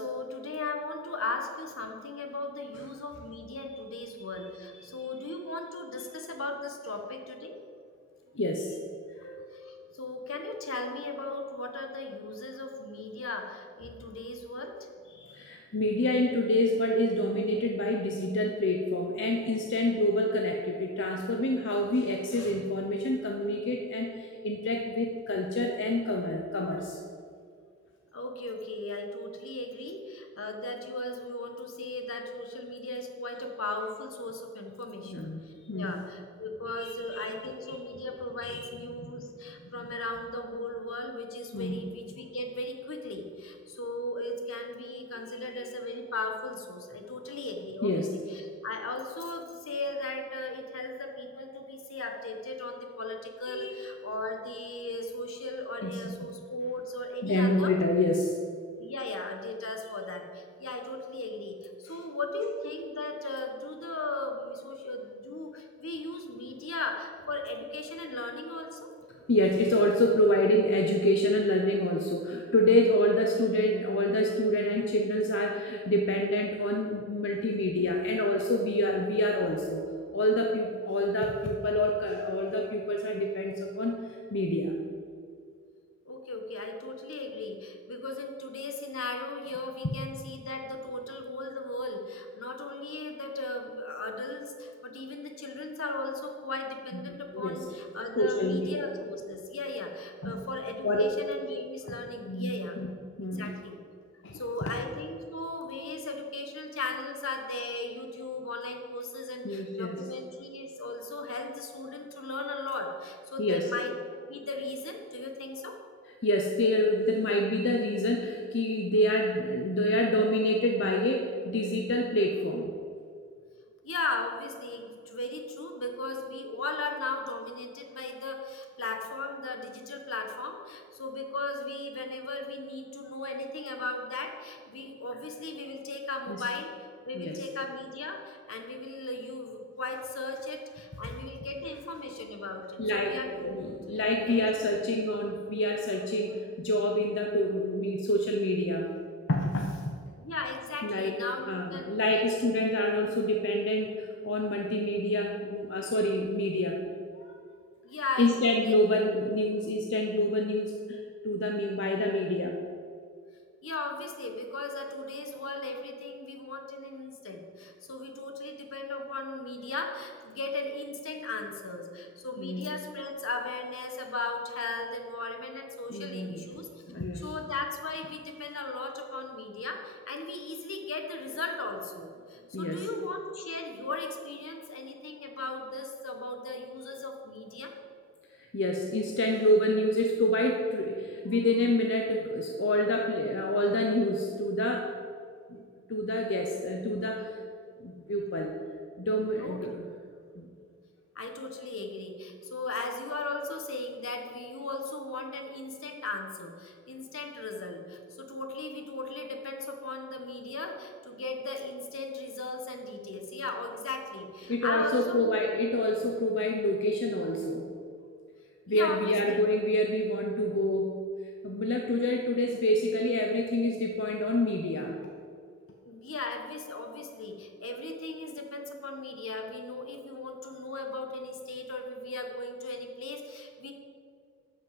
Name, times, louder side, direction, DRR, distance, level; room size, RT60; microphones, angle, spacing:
voice 1, 0.0-7.6 9.2-14.7 28.1-57.8 58.8-68.9 86.0-102.8 103.2-103.8 104.3-113.9 114.2-115.8 123.8-136.7 137.0-144.4 150.1-152.3 157.8-159.0 163.6-176.7 176.9-187.7 199.4-199.8 201.1-215.4 216.0-216.2 218.7-219.4 225.8-233.7, left 2 dB, 80° left, 5 dB, 1.4 m, -37 dB
voice 2, 8.3-8.8 9.2-9.3 15.1-27.0 35.1-35.9 36.8-37.3 37.7-37.8 38.4-38.6 39.0-39.1 41.5-41.7 47.8-48.1 53.5-53.8 55.8-56.0 57.2-58.3 69.3-79.8 80.1-84.8 96.9-97.6 98.2-98.7 100.2-100.4 100.8-101.0 102.3-102.9 103.2-103.5 104.2-104.7 109.4-110.0 113.4-113.6 116.2-122.7 136.3-136.4 137.1-137.4 142.8-143.2 143.5-148.9 149.3-150.0 150.8-151.1 151.5-156.8 158.2-162.6 172.4-172.7 175.9-176.4 176.9-177.3 182.5-182.8 188.5-194.9 195.5-195.6 195.9-197.4 197.8-198.5 199.0-199.7 200.4-200.5 214.5-217.7 218.7-220.9 221.4-225.0, left 1 dB, 65° left, 2 dB, 0.9 m, -27 dB
12.0 x 6.2 x 7.6 m, 2.2 s
head